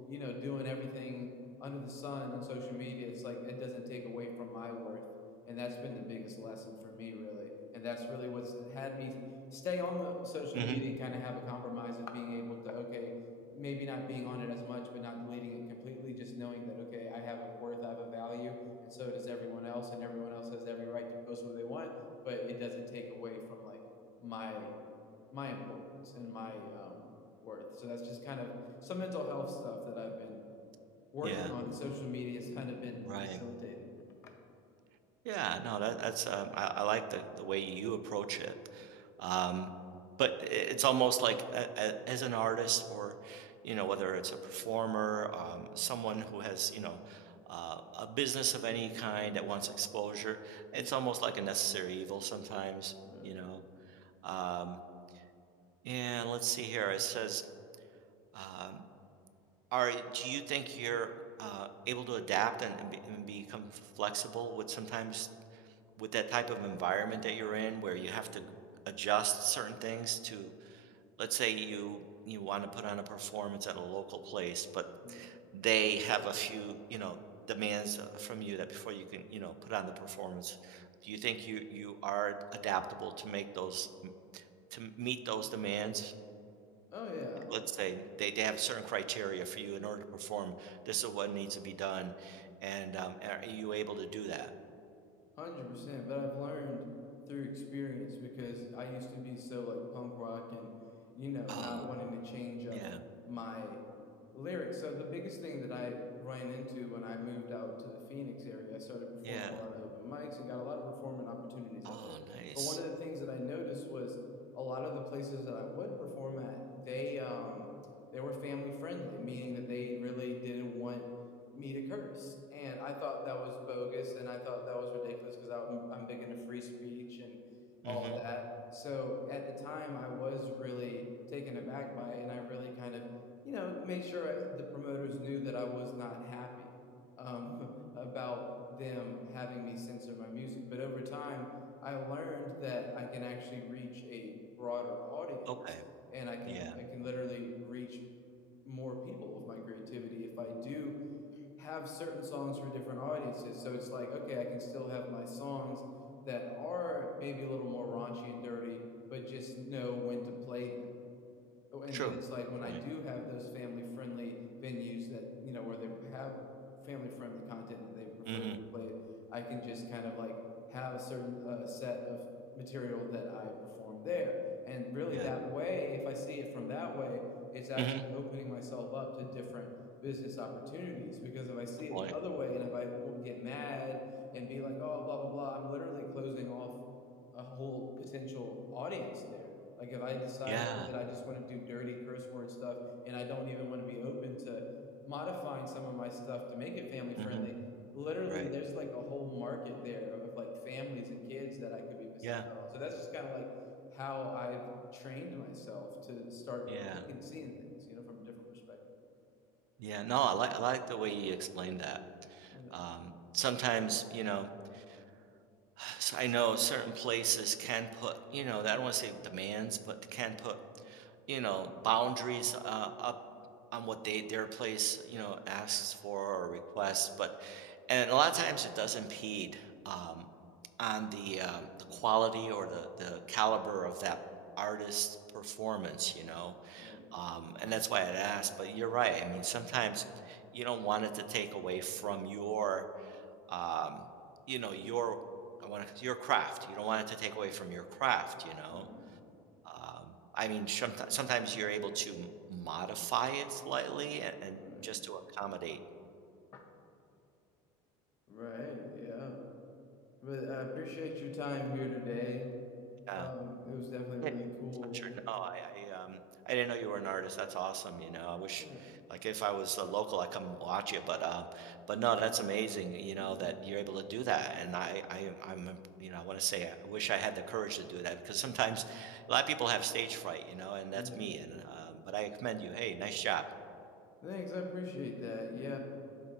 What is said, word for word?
you know, doing everything under the sun on social media, it's like it doesn't take away from my worth. And that's been the biggest lesson for me, really. And that's really what's had me stay on the social mm-hmm. media and kind of have a compromise of being able to, okay, maybe not being on it as much, but not deleting it completely, just knowing that, okay, I have a worth, I have a value, and so does everyone else, and everyone else has every right to post what they want, but it doesn't take away from, like, my my importance and my um, worth. So that's just kind of some mental health stuff that I've been working yeah. on. Social media has kind of been right. facilitated. Yeah, no, that, that's um, I, I like the, the way you approach it, um, but it's almost like a, a, as an artist, or you know, whether it's a performer, um, someone who has you know uh, a business of any kind that wants exposure, it's almost like a necessary evil sometimes, you know. Um, and let's see here. It says, um, "Are do you think you're Uh, able to adapt and, and, be, and become flexible with sometimes with that type of environment that you're in, where you have to adjust certain things to, let's say you you want to put on a performance at a local place, but they have a few you know demands from you that before you can you know put on the performance. Do you think you you are adaptable to make those to meet those demands? Oh yeah. Let's say they, they have certain criteria for you in order to perform. This is what needs to be done, and um, are you able to do that? Hundred percent. But I've learned through experience, because I used to be so like punk rock and you know not Oh, wanting to change up yeah. my lyrics. So the biggest thing that I ran into when I moved out to the Phoenix area, I started performing a Yeah. lot of open mics and got a lot of performing opportunities out there. Oh, But one nice. of the things that I noticed was a lot of the places that I would perform at, they um, they were family friendly, meaning that they really didn't want me to curse, and I thought that was bogus, and I thought that was ridiculous because I'm, I'm big into free speech and all of Mm-hmm. that. So at the time, I was really taken aback by it, and I really kind of, you know, made sure the promoters knew that I was not happy um, about them having me censor my music. But over time, I learned that I can actually reach a broader audience, Okay. and I can Yeah. I can literally reach more people with my creativity if I do have certain songs for different audiences. So it's like, okay, I can still have my songs that are maybe a little more raunchy and dirty, but just know when to play them. Oh, and then True. it's like when I Right. do have those family-friendly venues that, you know, where they have family-friendly content that they prefer to Mm-hmm. play, I can just kind of like have a certain uh, set of material that I perform there. And really Yeah. that way, if I see it from that way, it's actually Mm-hmm. opening myself up to different business opportunities. Because if I see it the Boy. other way, and if I will get mad and be like, oh, blah, blah, blah, I'm literally closing off a whole potential audience there. Like if I decide that I Yeah. just want to do dirty curse word stuff and I don't even want to be open to modifying some of my stuff to make it family friendly, Mm-hmm. literally Right. there's like a whole market there of like families and kids that I could be missing out on. Yeah. So that's just kind of like how I've trained myself to start Yeah. looking, seeing things, you know, from a different perspective. Yeah. No, I like I like the way you explained that. Yeah. Um, sometimes, you know, so I know certain places can put, you know, I don't want to say demands, but can put, you know, boundaries uh, up on what they their place, you know, asks for or requests. But and a lot of times it does impede um, on the um, the quality or the the caliber of that artist's performance, you know. Right. Um, and that's why I'd ask. But you're right. I mean, sometimes you don't want it to take away from your, um, you know, your I want to, your craft. You don't want it to take away from your craft, you know. Mhm. Um, I mean, someti- sometimes you're able to modify it slightly and, and Right. just to accommodate. Right, yeah. But I appreciate your time here today. Uh, Um, it was definitely yeah, really sure. No, cool. I, I, um, I didn't know you were an artist. That's awesome. You know, I wish, Yeah. like, if I was a local, I come watch you. But, uh, but no, that's amazing. You know that you're able to do that. And I, I, I'm, you know, I want to say I wish I had the courage to do that because sometimes a lot of people have stage fright. You know, and that's me. Yeah. And uh, but I commend you. Hey, nice job. Thanks, I appreciate that. Yeah.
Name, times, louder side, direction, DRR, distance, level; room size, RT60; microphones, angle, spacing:
voice 1, 0.1-1.3 1.6-5.0 5.5-9.2 9.5-13.1 13.5-18.6 18.8-21.9 22.2-23.8 24.2-24.7 25.3-27.1 27.4-28.5 28.8-30.4 31.1-34.3 50.7-51.0 53.0-53.4 75.0-75.2 86.9-87.5 95.4-96.9 97.3-100.7 101.2-102.8 103.3-103.8 104.3-112.2 112.5-114.2 114.5-117.7 118.1-121.1 121.5-127.4 127.8-133.1 133.4-136.7 137.2-141.5 141.8-145.5 146.1-148.0 148.6-151.0 151.3-155.8 156.3-158.8 159.1-160.9 161.7-166.4 166.8-168.9 169.3-170.4 170.7-172.2 172.5-174.4 174.6-177.2 177.5-179.7 180.0-184.0 184.3-186.7 187.3-194.7 195.0-197.5 197.9-203.5 203.9-204.6 204.9-208.8 212.5-212.8 220.3-220.5 236.8-237.1 248.7-249.1 254.5-254.9 256.5-256.6 258.3-259.4 260.2-262.5 263.2-265.0 268.6-268.9 273.2-273.5 280.9-281.3 284.2-285.8, left 3 dB, 30° left, 4 dB, 0.6 m, -41 dB
voice 2, 33.0-33.4 35.2-39.7 40.2-52.9 53.2-53.6 53.9-54.8 55.1-55.2 55.8-57.4 58.3-58.8 59.7-61.1 61.4-65.3 65.5-65.6 66.0-68.6 68.9-70.9 71.2-77.2 77.5-84.4 84.7-86.1 87.5-94.5 101.5-101.8 102.7-103.0 109.2-109.6 111.8-112.8 127.8-128.2 145.5-145.8 146.4-146.8 161.9-162.2 162.6-162.8 168.3-168.6 175.1-175.3 177.8-178.0 181.9-182.1 190.5-190.9 197.2-197.5 198.3-198.4 202.2-202.4 206.7-207.0 209.8-212.0 212.3-215.0 215.8-220.6 220.8-223.1 223.7-230.3 230.8-234.2 234.6-243.2 243.5-244.0 244.5-245.2 245.6-248.9 249.6-255.8 263.1-263.3 264.2-264.3 264.9-266.2 266.5-283.4, right 10 dB, 90° right, 13 dB, 0.4 m, -36 dB
11.5 x 4.0 x 2.9 m, 2.7 s
cardioid pair, 180°, 10 cm